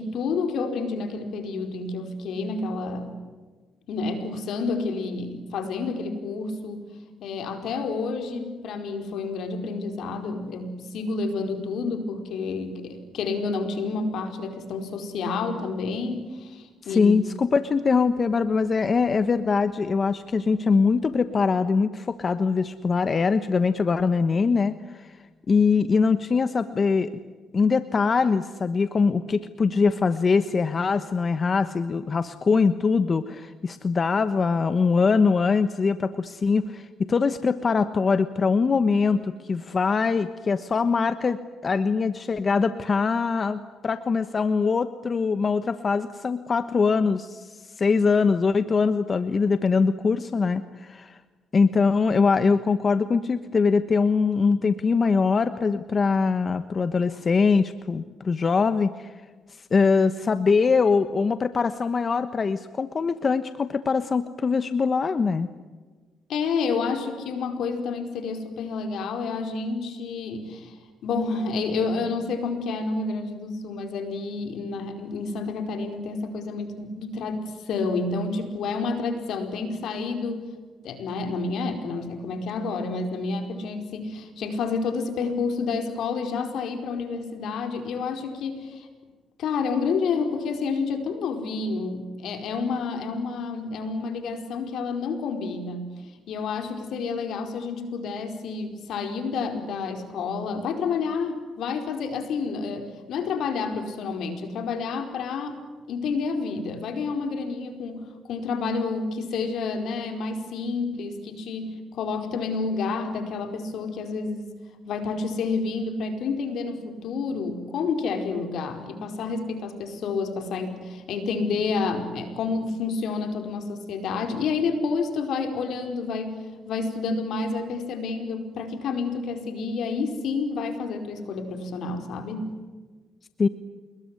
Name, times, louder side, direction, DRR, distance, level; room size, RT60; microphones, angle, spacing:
voice 1, 0.0-3.1 3.9-6.8 7.2-17.1 66.3-70.7 71.0-80.4 80.8-88.9 89.4-95.9 96.3-105.6 105.9-114.5 114.9-126.4 126.6-132.5, left 4 dB, 75° left, 6 dB, 4.8 m, -29 dB
voice 2, 16.9-25.2 25.5-27.1 27.5-41.4 41.6-51.2 51.5-59.1 59.7-65.5 133.4-133.5, left 5 dB, 40° left, 11 dB, 1.2 m, -22 dB
28.0 x 21.5 x 9.8 m, 1.3 s
cardioid pair, 90°, 0 cm